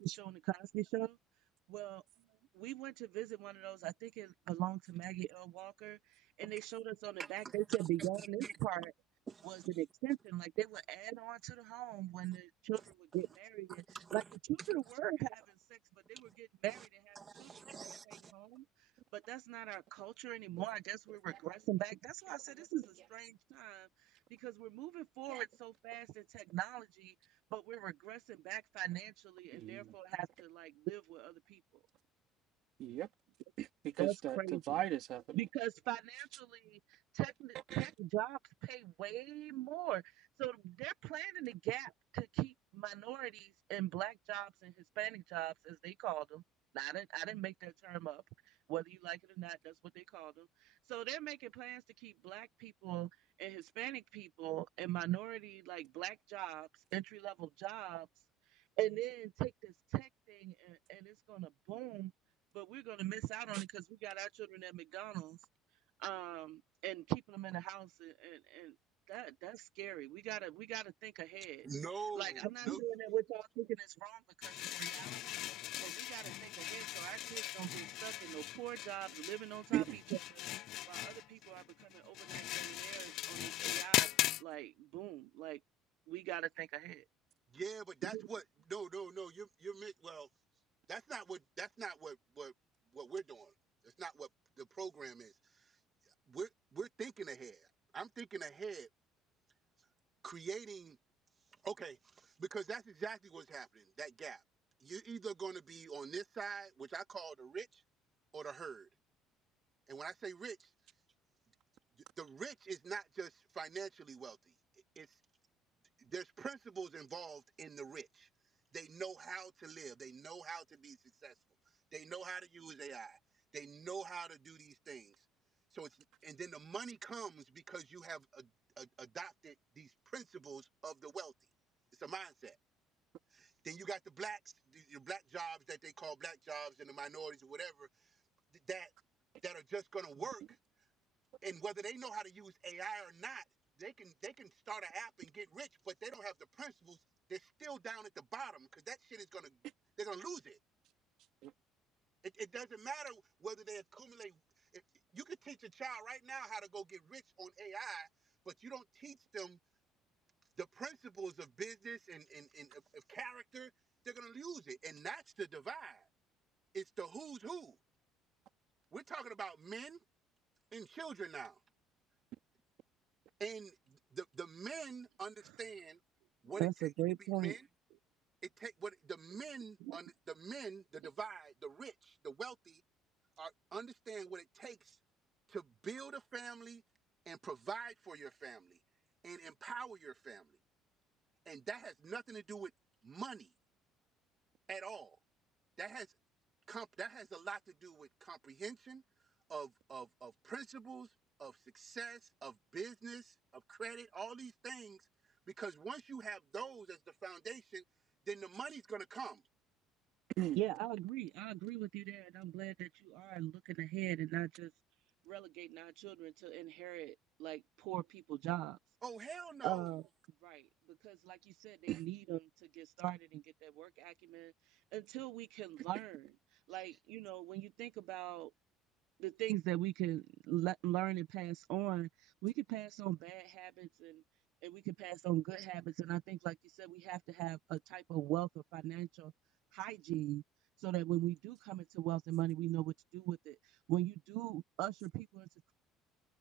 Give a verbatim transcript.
show on the Cosby Show. Well, we went to visit one of those. I think it belonged to Maggie L. Walker, and they showed us on the back. They said beyond this part was an extension. Like they would add on to the home when the children would get married. And, like the children were having sex, but they were getting married and having children in the same home. But that's not our culture anymore. I guess we're regressing back. That's why I said this is a strange time because we're moving forward so fast in technology, but we're regressing back financially and therefore have to like live with other people. Yep. Because That's that crazy. divide is happening. Because financially, tech, tech jobs pay way more. So they're planning the gap to keep minorities and black jobs and Hispanic jobs, as they call them. I didn't, I didn't make that term up. Whether you like it or not, that's what they call them. So they're making plans to keep black people and Hispanic people and minority, like black jobs, entry-level jobs, and then take this tech thing and, and it's going to boom. But we're going to miss out on it because we got our children at McDonald's um, and keeping them in the house. And, and, and that that's scary. We got to we gotta think ahead. No. Like, I'm not no. saying that what y'all thinking is wrong because it's reality. But we got to think ahead so our kids don't get stuck in no poor jobs, living on top of each other, while other people are becoming overnight millionaires on this A I. Like, boom. Like, we got to think ahead. Yeah, but that's what, no, no, no. You, you meant, well, That's not what. That's not what, what. what we're doing. It's not what the program is. We're we're thinking ahead. I'm thinking ahead, creating. Okay, because that's exactly what's happening. That gap. You're either going to be on this side, which I call the rich, or the herd. And when I say rich, the rich is not just financially wealthy. It's there's principles involved in the rich. They know how to live. They know how to be successful. They know how to use A I. They know how to do these things. So it's and then the money comes because you have a, a, adopted these principles of the wealthy. It's a mindset. Then you got the blacks, the black jobs that they call black jobs, and the minorities or whatever that that are just going to work. And whether they know how to use A I or not, they can they can start an app and get rich, but they don't have the principles. They're still down at the bottom because that shit is gonna they're gonna lose it. It, it doesn't matter whether they accumulate. If, you could teach a child right now how to go get rich on A I, but you don't teach them the principles of business and, and, and of, of character. They're gonna lose it, and that's the divide. It's the who's who. We're talking about men and children now, and the the men understand. What That's it takes to be point. men, it take what the men on the men, the divide, the rich, the wealthy, are understand what it takes to build a family and provide for your family and empower your family, and that has nothing to do with money at all. That has comp that has a lot to do with comprehension of of of principles, of success, of business, of credit, all these things. Because once you have those as the foundation, then the money's going to come. Yeah, I agree. I agree with you there. And I'm glad that you are looking ahead and not just relegating our children to inherit like poor people jobs. Oh, hell no. Uh, right. Because like you said, they need them to get started and get that work acumen until we can learn. Like, you know, when you think about the things that we can le- learn and pass on, we can pass on bad habits and And we can pass on good habits. And I think, like you said, we have to have a type of wealth or financial hygiene so that when we do come into wealth and money, we know what to do with it. When you do usher people into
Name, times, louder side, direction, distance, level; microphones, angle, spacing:
voice 1, 0.0-1.2 1.7-2.0 2.5-6.0 6.4-8.9 9.4-13.8 14.1-14.2 14.7-15.4 15.7-15.8 16.1-17.5 17.8-18.6 19.1-23.9 24.4-27.1 27.5-31.6 34.0-34.6 35.3-46.4 46.7-48.2 48.7-53.1 53.4-58.1 58.8-62.1 62.5-65.4 66.0-68.7 69.1-71.7 72.2-75.4 75.8-80.5 80.9-84.1 84.4-85.6 86.1-87.0 88.0-88.2 176.6-177.5 179.8-180.0 210.6-214.7 215.3-217.1 217.4-218.8 219.6-220.0 220.4-220.7 221.0-222.4 222.7-224.5 224.9-226.2 226.7-228.5 229.2-234.2 234.6-239.3 239.7-240.4 240.8-243.5 243.9-245.5, right 16 dB, 70° right, 1.4 m, -41 dB
voice 2, 7.2-7.6 8.0-8.5 9.3-9.7 13.7-14.2 16.2-16.3 16.7-16.9 17.2-18.3 71.6-72.8 87.5-90.3 90.9-92.5 92.9-93.5 93.8-94.3 94.6-95.6 96.1-97.7 97.9-98.9 100.2-101.0 101.6-104.4 104.8-107.8 108.3-108.9 109.9-110.7 112.2-114.4 115.0-115.1 116.0-118.3 118.7-121.0 121.2-121.3 121.9-123.2 123.5-125.1 125.7-126.0 126.2-128.5 128.8-131.3 132.0-132.6 133.3-134.4 134.7-137.9 138.7-138.9 139.4-140.4 141.4-143.4 143.8-147.0 147.3-149.6 150.0-150.6 152.3-154.4 155.1-158.1 158.5-159.6 160.6-163.7 164.0-166.1 166.7-167.8 168.9-170.0 170.7-171.6 173.4-176.0 176.4-176.7 177.4-177.6 178.6-182.8 183.4-184.9 185.5-186.8 187.3-188.8 189.2-190.5 191.5-192.7 193.0-193.5 194.7-195.2 195.8-196.1 196.7-199.0 199.5-201.1 201.4-205.0 205.6-207.8 208.3-209.4 219.0-219.9, right 5 dB, 25° right, 2.5 m, -46 dB
voice 3, 29.5-29.9 32.8-33.1 33.6-35.4 37.7-37.9 63.5-63.6 79.7-80.0 151.4-151.5 210.4-210.6 221.9-222.0, right 13 dB, 55° right, 2.9 m, -38 dB
sound 1, 74.4-84.4, left 14 dB, 55° left, 0.6 m, -39 dB
cardioid pair, 170°, 0 cm